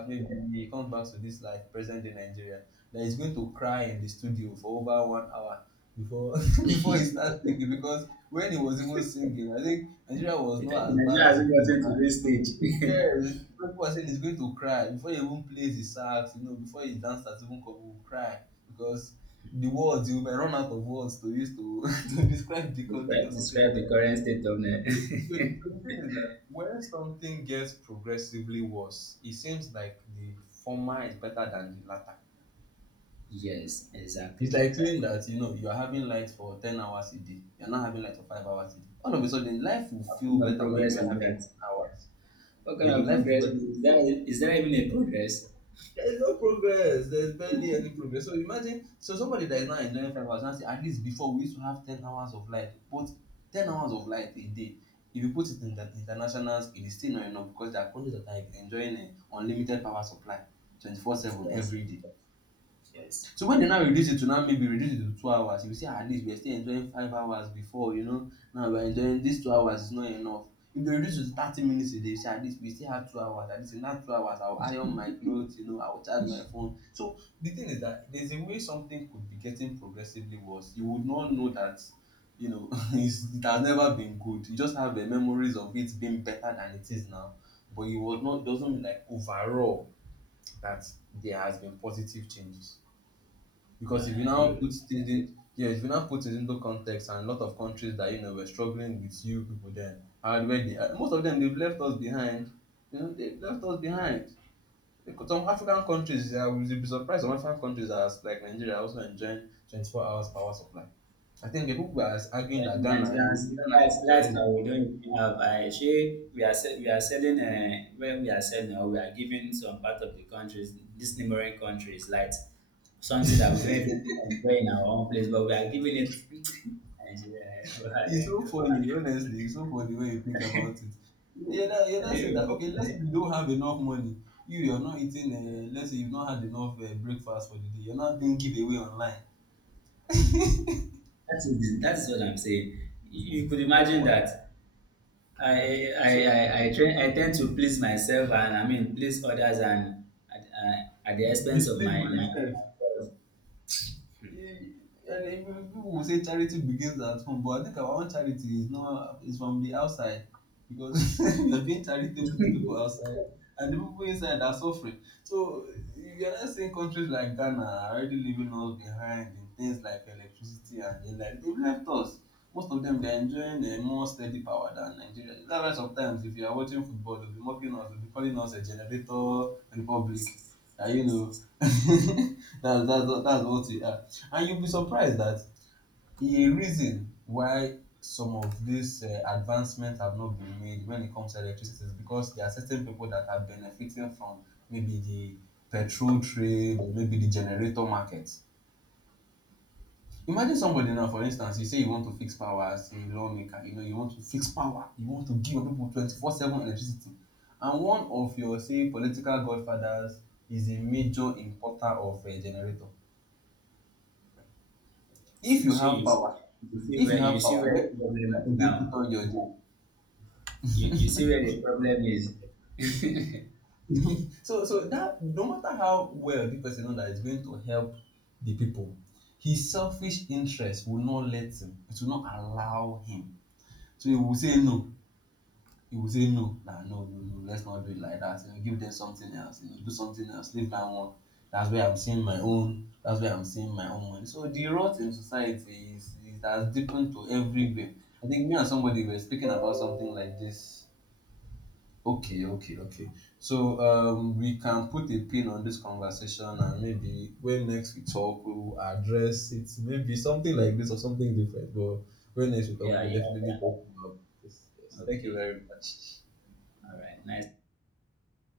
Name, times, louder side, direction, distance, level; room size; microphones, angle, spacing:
voice 1, 0.0-2.6 2.9-5.6 6.0-8.1 8.3-9.8 10.1-11.9 12.9-18.4 18.8-19.1 19.5-23.3 25.3-30.3 30.7-32.0 34.4-38.7 39.0-41.1 41.6-41.9 42.8-43.5 46.0-53.1 53.5-54.7 55.1-60.4 60.8-62.0 63.2-68.2 68.5-70.4 70.7-76.7 77.0-77.1 77.4-81.9 82.4-87.3 87.7-89.8 90.6-92.7 93.8-95.2 95.6-100.0 100.2-102.5 102.9-104.3 105.1-109.4 109.7-110.8 111.4-113.8 114.1-114.4 123.2-124.4 126.5-126.7 127.6-130.7 131.3-134.1 134.5-139.2 140.1-140.9 143.7-144.1 151.2-152.5 154.3-154.7 155.0-160.2 160.7-162.4 162.7-163.2 163.6-164.9 165.3-172.2 172.5-180.3 180.8-181.3 181.6-185.4 186.2-187.7 188.0-194.4 194.7-195.3 195.7-198.4 200.3-206.9 207.6-210.2 210.5-212.8 215.4-216.4 217.0-218.0 218.3-219.5 220.6-221.3 223.9-227.9 228.4-228.9 229.4-233.2 234.0-234.9 235.9-241.1 241.5-242.8 243.0-247.9 248.2-250.8 252.0-262.0 262.4-264.1 265.1-266.2, left 1 dB, 25° right, 0.6 m, -31 dB
voice 2, 6.6-7.0 8.9-9.0 10.2-10.3 10.6-13.0 22.8-25.5 26.1-26.3 33.3-34.6 40.3-41.3 42.7-45.5 45.8-45.9 47.5-47.8 61.4-61.7 62.9-63.2 75.2-75.3 76.2-76.3 93.9-94.1 94.4-94.6 112.6-122.4 123.0-126.5 127.0-128.3 130.3-130.6 132.0-132.5 141.3-142.8 143.1-144.4 145.4-150.0 150.3-153.1 153.7-153.9 154.2-154.3 162.2-162.8 215.8-216.1 216.7-218.9 220.7-222.3 222.8-223.4 262.8-263.6 265.0-265.4 266.8-267.4, right 3 dB, 75° right, 0.6 m, -27 dB
3.0 x 2.7 x 3.2 m
head